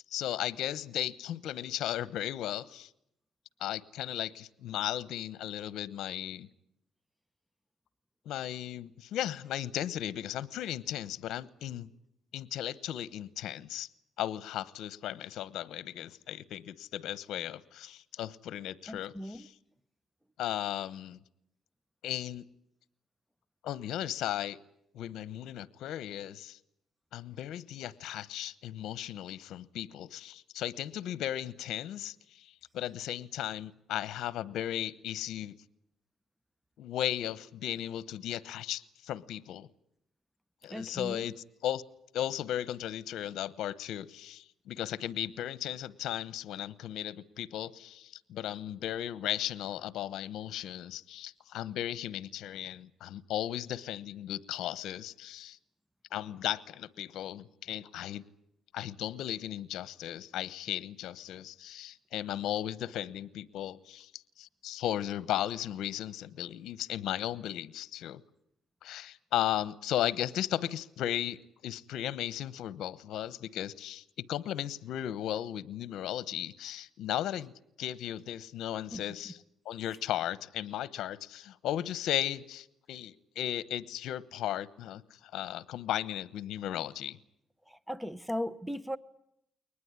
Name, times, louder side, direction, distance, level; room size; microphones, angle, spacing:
voice 1, 0.1-2.9 3.6-6.5 8.2-11.9 12.3-13.9 14.2-19.5 20.4-21.2 22.0-22.5 23.6-24.6 24.9-26.6 27.1-35.6 36.8-39.7 40.6-41.3 41.6-41.8 42.1-55.6 56.1-58.2 58.7-68.2 68.8-71.4 71.6-77.5 77.8-79.4 79.6-87.2, left 12 dB, 80° left, 1.0 m, -36 dB
voice 2, 18.9-19.5 40.7-41.3 78.9-79.3 87.7-89.0, equal, 5° right, 1.1 m, -38 dB
22.5 x 19.5 x 9.7 m
cardioid pair, 90°, 0 cm